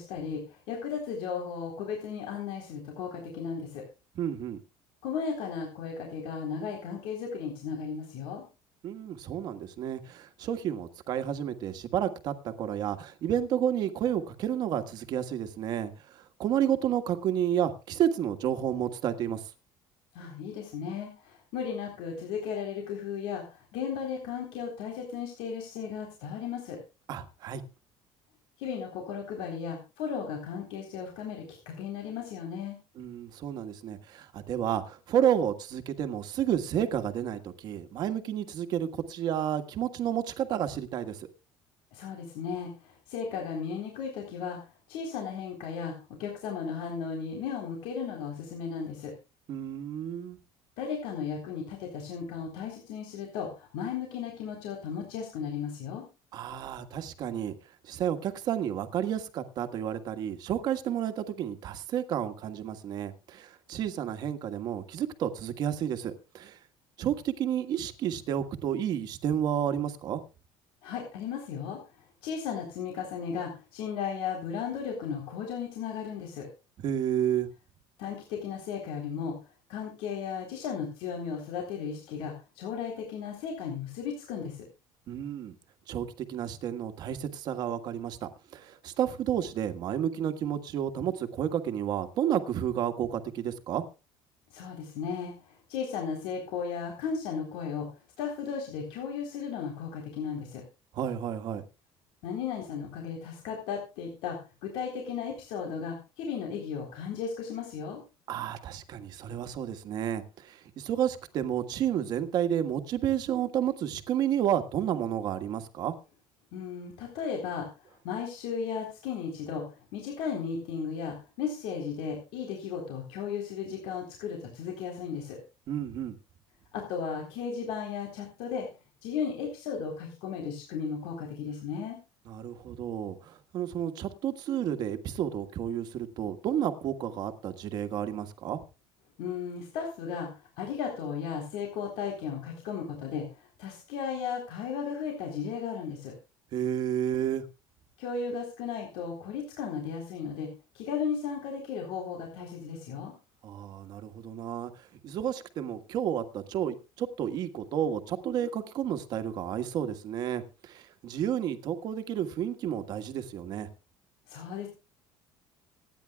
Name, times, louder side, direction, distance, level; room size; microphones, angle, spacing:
voice 1, 0.0-3.8 5.0-8.4 20.1-26.8 28.6-32.8 41.9-49.1 50.8-56.0 70.8-76.5 78.0-79.4 79.7-84.6 94.5-97.9 98.2-100.6 102.2-108.0 116.5-119.7 119.9-125.4 126.7-128.7 129.0-132.0 139.2-146.1 148.0-153.1 164.3-164.7, left 6 dB, 75° left, 3.9 m, -35 dB
voice 2, 4.2-4.6 8.8-19.5 27.1-27.6 33.0-41.3 49.5-50.4 56.3-57.5 57.8-66.6 67.0-70.2 76.8-77.5 85.1-85.6 85.9-93.8 100.9-101.6 108.3-115.9 125.7-126.2 132.3-138.6 146.5-147.4 153.4-163.7, right 10 dB, 45° right, 1.6 m, -31 dB
26.0 x 10.0 x 2.4 m
cardioid pair, 165°, 10 cm